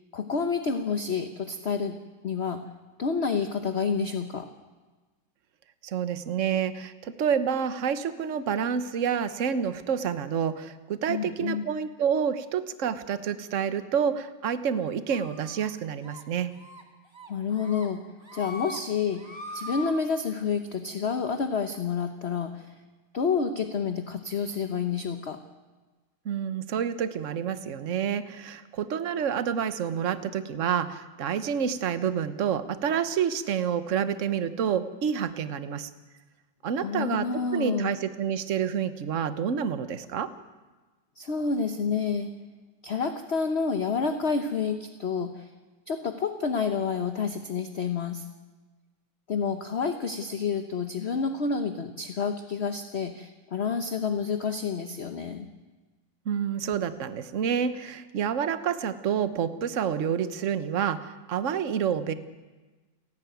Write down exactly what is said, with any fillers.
ここを見てほしいと伝えるには、どんな言い方がいいんでしょうか？そうですね。例えば配色のバランスや線の太さなど具うんう体的なポイん。ントを一つか二つ伝えると相手も意見を出しやすくなりますね。なるほど。じゃあもし自分の目指す雰囲気と違うアドバイスをもらったら、どう受け止めて活用すればいいんでしょうか？うん、そういう時もありますよね。異なるアドバイスをもらった時は大事にしたい部分と新しい視点を比べてみるといい発見があります。あなたが特に大ああ、切にしている雰囲気はどんなものですか？そうですね。キャラクターの柔らかい雰囲気と、ちょっとポップな色合いを大切にしています。でも、可愛くしすぎると自分の好みと違う気がして、バランスが難しいんですよね。うん、そうだったんですね。柔らかさとポップさを両立するには淡い色をベ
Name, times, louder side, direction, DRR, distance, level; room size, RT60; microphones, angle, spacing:
voice 1, 0.1-2.0 2.2-2.7 3.0-4.5 11.1-11.6 17.3-18.0 18.3-22.7 23.1-25.4 36.8-38.0 41.2-42.3 42.8-45.5 45.9-48.2 49.3-55.5, left 5 dB, 45° left, 7 dB, 1.0 m, -29 dB
voice 2, 5.8-16.5 26.2-35.9 36.6-40.3 56.2-62.1, right 8 dB, 45° right, 12 dB, 1.2 m, -28 dB
sound 1, 15.1-15.7 16.0-16.2 16.6-16.8 17.1-17.9 18.2-18.8 19.1-19.9, left 1 dB, 15° right, 2.0 m, -41 dB
29.5 x 12.0 x 9.3 m, 1.3 s
omnidirectional pair, 2.1 m